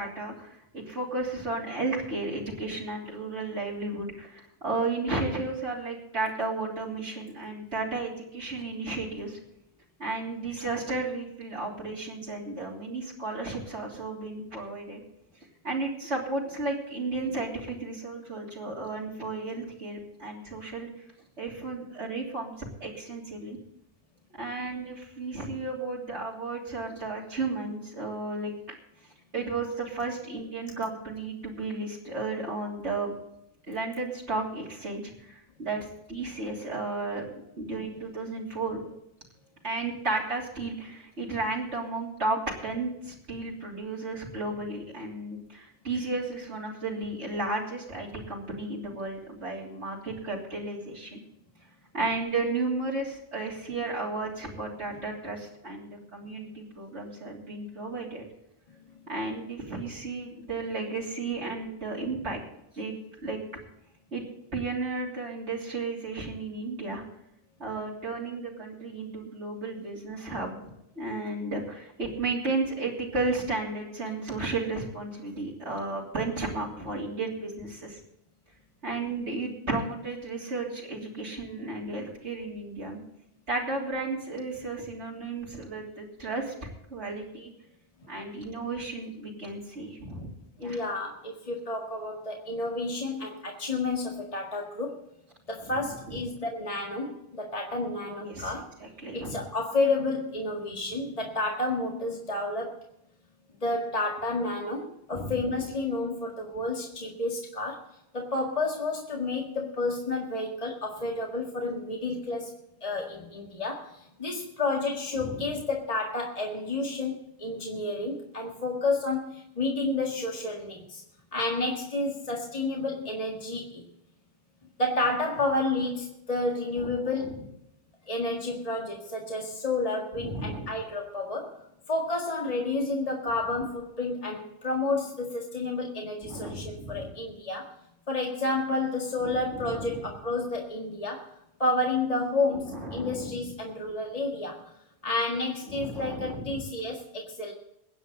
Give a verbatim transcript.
Data. It focuses on healthcare, education, and rural livelihood. Uh, initiatives are like Tata Water Mission and Tata Education Initiatives, and disaster refill operations, and uh, many scholarships also been provided. And it supports like Indian scientific research also, uh, and for healthcare and social reform, uh, reforms extensively. And if we see about the awards or the achievements, uh, like it was the first Indian company to be listed on the London Stock Exchange, that's T C S, uh, during two thousand four. And Tata Steel, it ranked among top ten steel producers globally, and T C S is one of the le- largest I T company in the world by market capitalization. And uh, numerous S C R awards for Tata Trust and uh, community programs have been provided. And if you see the legacy and the impact, it like it pioneered the industrialization in India, uh, turning the country into global business hub. And uh, it maintains ethical standards and social responsibility, uh, benchmark for Indian businesses. And it promoted research, education, and healthcare in India. Tata brands is uh, synonyms with the trust, quality, and innovation, we can see. Yeah. Yeah, if you talk about the innovation and achievements of a Tata Group, the first is the Nano, the Tata Nano Yes, car. exactly. It's an affordable innovation. The Tata Motors developed the Tata Nano, uh, famously known for the world's cheapest car. The purpose was to make the personal vehicle affordable for a middle class uh, in India. This project showcased the Tata evolution engineering and focus on meeting the social needs. And next is sustainable energy. The Tata Power leads the renewable energy projects such as solar, wind, and hydropower focus on reducing the carbon footprint and promotes the sustainable energy solution for India. For example, the solar project across the India powering the homes, industries, and rural area. And next is like a T C S Excel.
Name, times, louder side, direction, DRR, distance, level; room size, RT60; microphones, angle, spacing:
voice 1, 0.0-9.4 10.0-15.0 15.6-20.9 21.4-23.6 24.3-28.8 29.0-33.2 33.7-37.2 37.6-38.8 39.6-51.2 51.9-58.3 59.1-62.4 62.7-62.9 63.2-63.4 64.1-64.2 64.5-67.0 67.6-70.6 71.0-78.0 78.8-83.0 83.5-86.5 86.9-87.5 88.1-90.3 90.6-90.8 96.1-96.2 98.2-99.4 105.1-105.4 115.1-115.4 126.8-126.9 127.2-127.4 130.2-130.8 136.2-137.2 139.2-140.1 142.5-143.4 145.7-146.6, right 3 dB, 90° right, -3 dB, 3.6 m, -33 dB
voice 2, 90.6-95.0 95.5-98.7 99.1-102.8 103.6-107.9 108.1-112.5 112.8-121.0 121.3-123.8 124.8-127.4 128.1-131.6 131.9-137.8 138.1-141.3 141.6-144.7 145.0-147.5, left 2 dB, 35° left, 0 dB, 1.9 m, -30 dB
22.5 x 9.3 x 4.0 m, 0.81 s
omnidirectional pair, 1.1 m